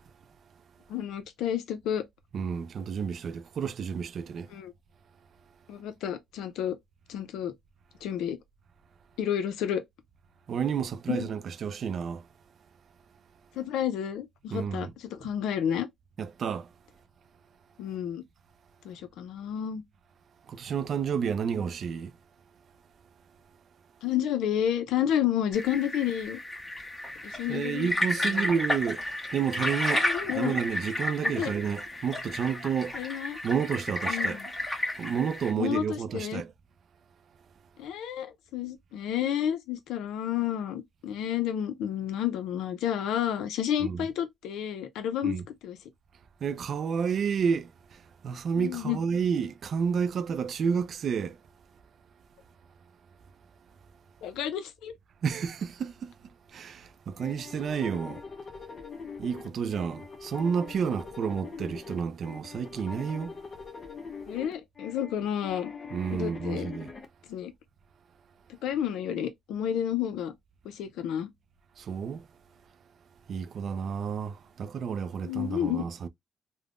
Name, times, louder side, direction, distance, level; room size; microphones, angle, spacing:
voice 1, 0.9-2.0 4.5-4.7 5.7-6.8 7.1-7.5 8.0-8.4 9.2-9.8 11.1-11.3 13.6-15.9 17.8-18.2 18.8-19.8 24.0-26.4 27.2-27.9 28.2-28.5 29.9-30.6 31.2-31.5 32.9-33.4 34.1-34.5 35.5-36.4 37.8-45.4 45.6-45.8 48.6-49.0 54.2-54.9 64.2-65.7 66.1-66.7 67.3-67.5 68.6-70.3 70.6-71.3 75.2-75.9, left 10 dB, 85° left, 0.4 m, -30 dB
voice 2, 2.3-4.5 10.5-12.3 14.5-14.9 16.2-16.7 20.5-22.1 27.5-29.0 29.3-33.0 33.4-34.4 35.0-36.5 43.8-44.1 45.2-45.4 46.4-51.4 55.2-56.1 56.5-58.2 59.2-63.4 65.9-66.9 71.8-72.3 73.3-76.1, right 6 dB, 60° right, 0.3 m, -30 dB
sound 1, 25.5-35.5, left 1 dB, 25° left, 1.3 m, -32 dB
sound 2, 57.2-67.0, left 5 dB, 40° left, 0.6 m, -43 dB
3.4 x 2.0 x 2.3 m
cardioid pair, 90°, 0 cm